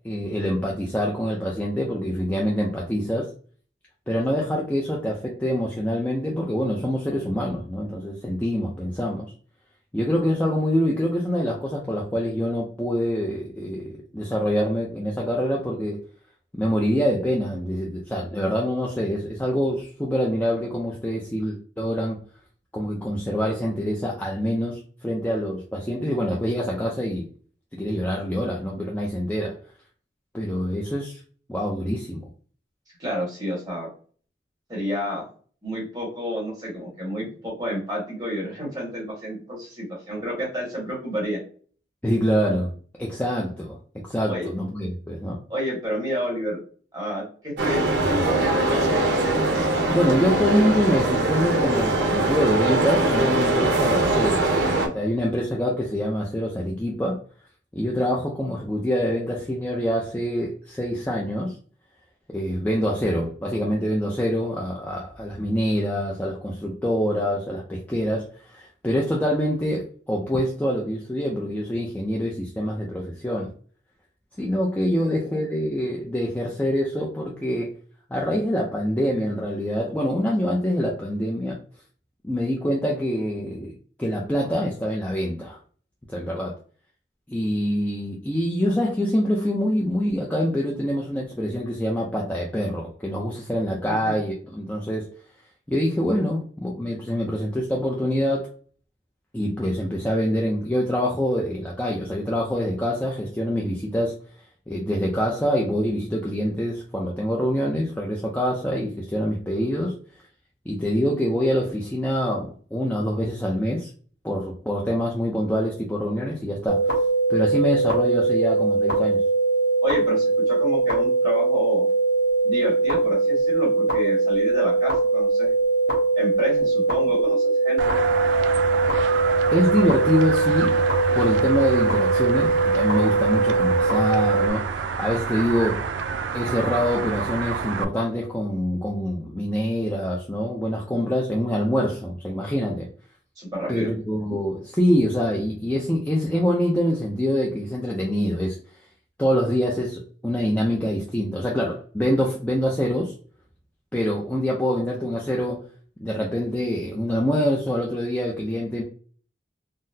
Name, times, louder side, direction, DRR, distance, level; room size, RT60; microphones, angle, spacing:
voice 1, 0.0-3.3 4.1-9.3 9.9-16.0 16.5-22.2 22.7-27.3 27.7-29.6 30.3-31.2 31.5-32.2 42.0-42.7 43.0-43.8 44.1-45.4 49.9-54.7 54.9-57.2 57.7-61.6 62.3-73.5 74.4-77.7 78.1-81.6 82.2-83.7 84.0-85.6 86.1-86.5 87.3-95.1 95.7-98.5 99.3-104.1 104.7-109.9 110.7-113.9 114.2-116.8 117.3-119.2 129.5-130.7 131.1-135.9 136.3-142.9 143.7-148.6 149.2-153.1 153.9-155.7 156.0-158.8, equal, 10° left, -3 dB, 0.4 m, -25 dB
voice 2, 33.0-33.9 34.7-35.2 35.6-41.4 44.3-44.5 45.5-46.6 46.9-48.9 74.9-75.4 119.8-121.8 122.4-125.5 126.2-127.9 143.4-143.9, equal, 20° right, -4 dB, 1.3 m, -30 dB
sound 1, 47.6-54.9, right 2 dB, 70° right, 0.8 m, -22 dB
sound 2, 116.7-134.5, right 3 dB, 60° left, 0.8 m, -21 dB
sound 3, 127.8-137.8, right 6 dB, 85° right, 0.3 m, -28 dB
3.8 x 2.0 x 2.6 m, 0.43 s
head